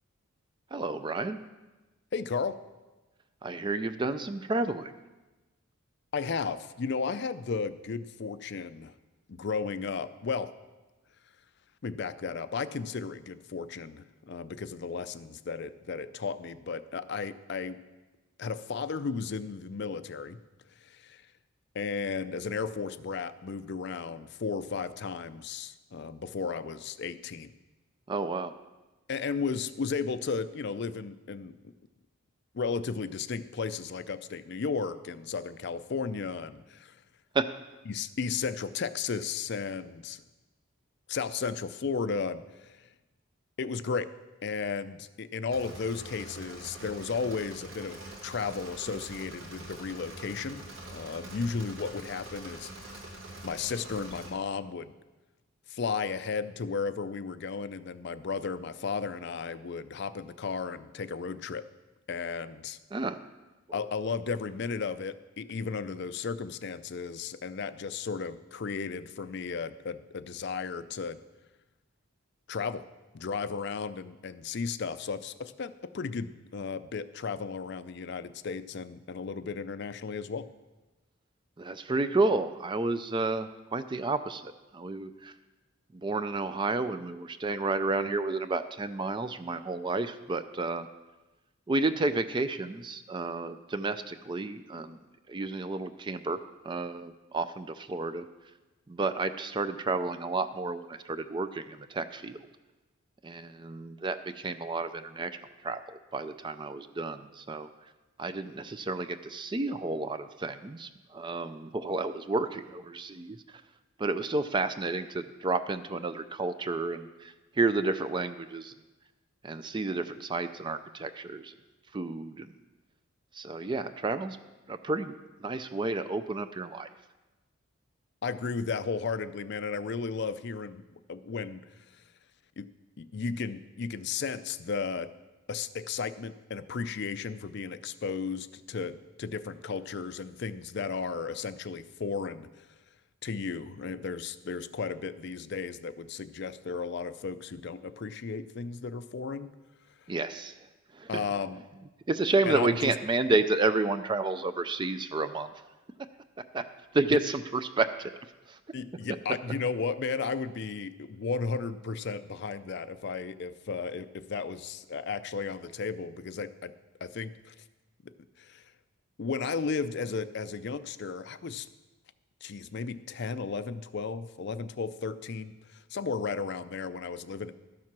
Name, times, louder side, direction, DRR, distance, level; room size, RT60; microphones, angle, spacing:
voice 1, 0.7-1.4 3.4-4.9 28.1-28.5 37.3-37.5 62.9-63.2 81.6-85.3 85.9-90.9 91.7-95.0 95.3-96.4 96.6-98.3 98.9-102.4 103.2-105.3 105.6-107.7 108.2-113.4 114.0-118.7 119.4-121.5 121.9-122.5 123.3-124.4 124.7-125.1 125.4-126.9 150.1-150.5 150.9-151.1 152.1-155.5 156.5-156.6 156.9-158.1 158.5-158.6, right 3 dB, 20° right, 11 dB, 0.4 m, -31 dB
voice 2, 2.1-2.6 6.1-8.9 9.3-10.5 11.8-17.8 18.4-20.4 20.8-21.2 21.7-27.5 29.1-31.5 32.5-37.0 37.9-40.2 41.1-42.9 43.6-44.1 44.4-52.7 53.4-54.9 55.7-61.6 62.1-62.8 63.7-71.2 72.5-72.8 73.1-80.5 128.2-131.6 131.9-132.0 132.6-132.7 133.0-135.1 135.5-142.5 143.2-149.5 151.1-151.6 152.4-152.9 157.1-157.2 158.7-166.7 167.0-167.5 168.4-168.6 169.2-171.7 172.4-177.5, left 5 dB, 50° left, 13 dB, 0.4 m, -34 dB
Engine / Mechanisms, 45.5-54.3, right 2 dB, 60° right, 2.3 m, -45 dB
12.5 x 7.4 x 6.0 m, 1.1 s
head